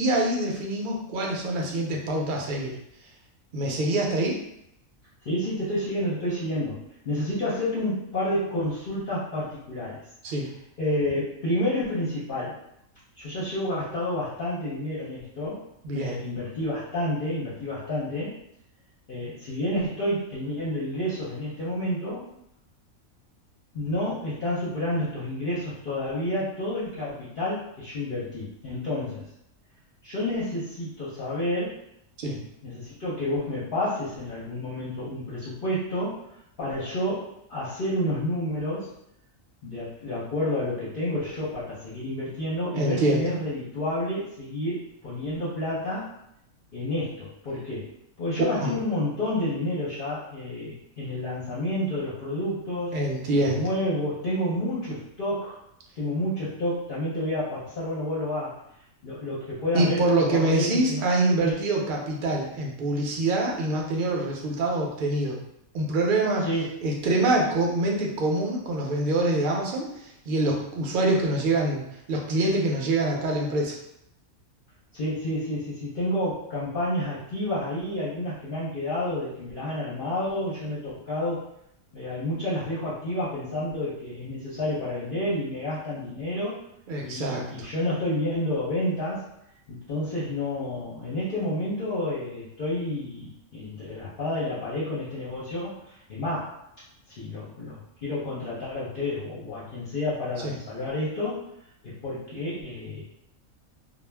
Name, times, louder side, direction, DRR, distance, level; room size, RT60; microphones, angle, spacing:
voice 1, 0.0-2.8 3.5-4.4 10.2-10.5 15.8-16.2 32.2-32.4 42.7-43.2 48.5-48.7 52.9-53.6 59.7-65.4 65.7-66.5 66.8-73.8 86.9-87.4 100.4-100.6, right 2 dB, 55° right, -1 dB, 0.6 m, -25 dB
voice 2, 5.2-10.0 10.8-12.6 13.2-15.6 15.9-18.3 19.1-22.3 23.7-29.3 30.0-31.7 32.6-36.2 36.6-38.9 39.6-46.1 46.7-47.9 48.2-53.0 53.3-55.6 56.0-58.6 59.0-61.0 61.4-61.6 66.4-66.7 74.9-81.4 81.9-86.6 87.0-89.3 89.7-96.6 97.1-101.5 101.8-103.0, left 1 dB, 50° left, -9 dB, 0.7 m, -30 dB
2.4 x 2.0 x 3.3 m, 0.78 s
omnidirectional pair, 1.5 m